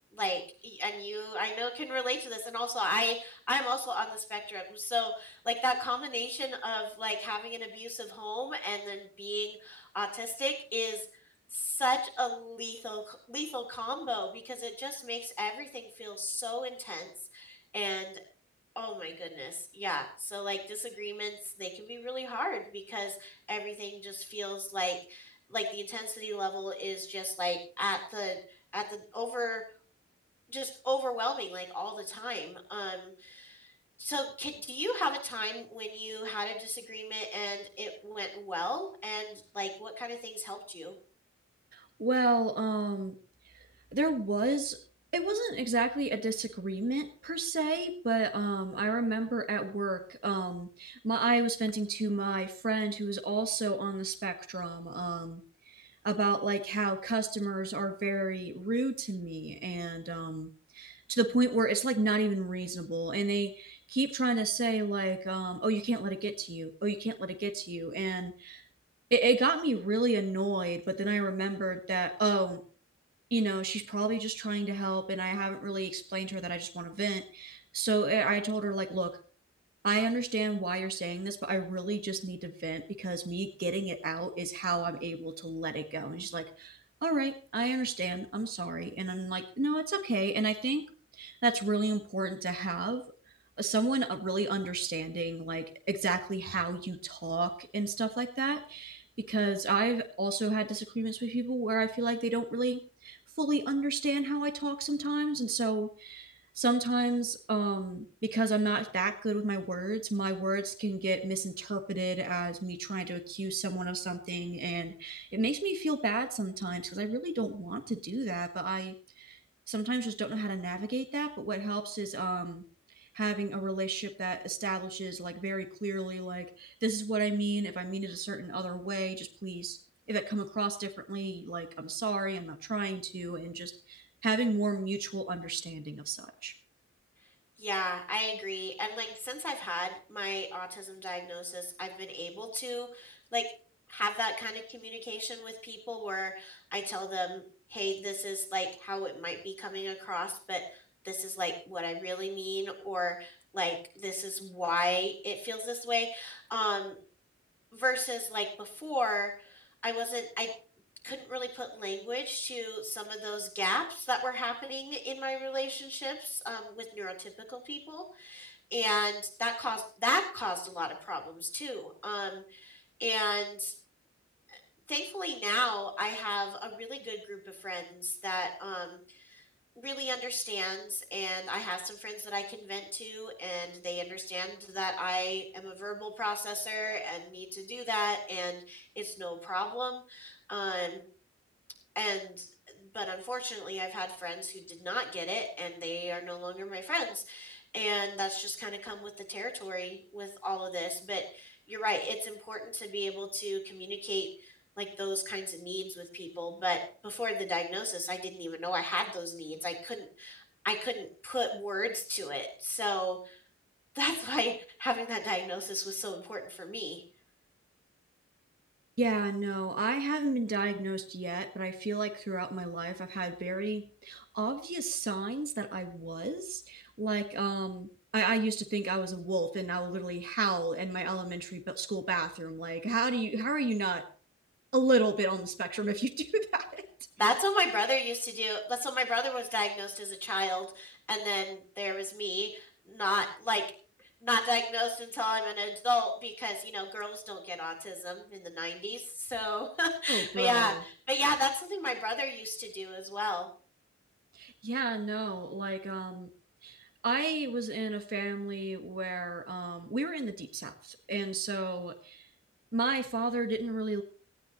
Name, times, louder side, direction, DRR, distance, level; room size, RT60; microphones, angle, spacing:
voice 1, 0.1-11.1 11.5-18.2 18.8-28.4 28.7-29.6 30.5-33.7 34.0-40.9 137.6-143.4 143.9-147.4 147.7-157.0 157.7-160.5 161.0-173.7 174.9-179.4 179.8-191.1 192.0-192.5 192.8-213.4 213.9-214.5 214.8-217.0 237.2-243.6 244.0-253.5, left 1 dB, 10° left, 2 dB, 3.8 m, -34 dB
voice 2, 41.7-43.2 43.9-44.8 45.1-68.6 69.1-72.6 73.3-79.2 79.8-90.8 91.1-93.0 93.6-119.4 119.7-122.6 123.0-129.8 130.1-136.5 219.0-234.0 234.7-236.8 250.1-250.8 254.3-256.3 256.6-262.3 262.7-264.0, right 3 dB, 50° right, 6 dB, 1.4 m, -32 dB
18.0 x 17.0 x 3.1 m, 0.38 s
head